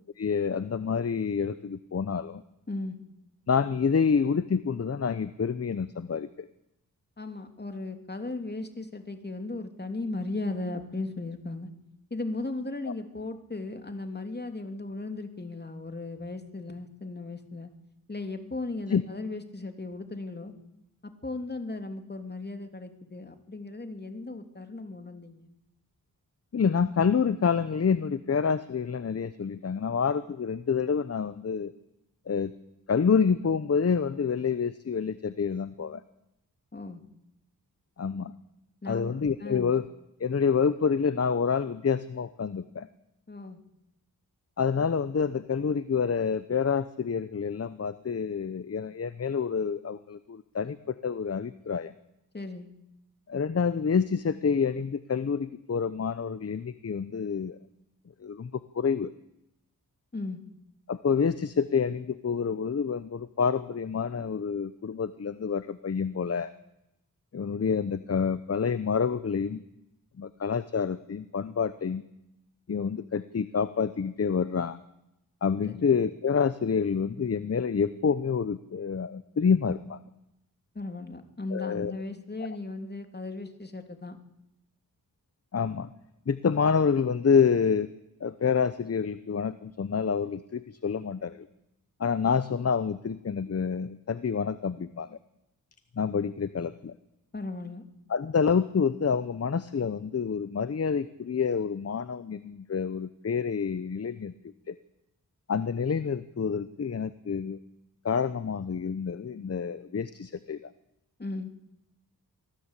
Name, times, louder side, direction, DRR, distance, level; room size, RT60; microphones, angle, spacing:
voice 1, 0.2-2.4 3.5-6.5 18.9-19.0 26.5-31.7 32.3-32.5 32.9-36.0 38.0-38.3 38.9-39.8 40.2-42.9 44.6-51.9 53.3-57.6 58.2-59.1 60.9-66.5 67.3-69.6 70.2-72.0 72.7-74.8 75.4-80.0 81.5-81.9 85.5-85.9 86.3-87.9 88.2-91.5 92.0-95.2 96.0-96.9 98.1-104.3 104.7-104.8 105.5-107.6 108.0-110.7, left 6 dB, 45° left, 14 dB, 0.9 m, -28 dB
voice 2, 7.2-11.7 12.1-17.7 18.1-20.5 21.2-25.5 36.7-37.0 38.8-39.7 43.3-43.6 52.3-52.7 60.1-60.4 75.6-75.9 80.7-84.2 97.3-97.8 111.2-111.5, left 2 dB, 30° left, 6 dB, 3.1 m, -36 dB
24.5 x 16.5 x 8.4 m, 0.86 s
wide cardioid pair, 85°, 35 cm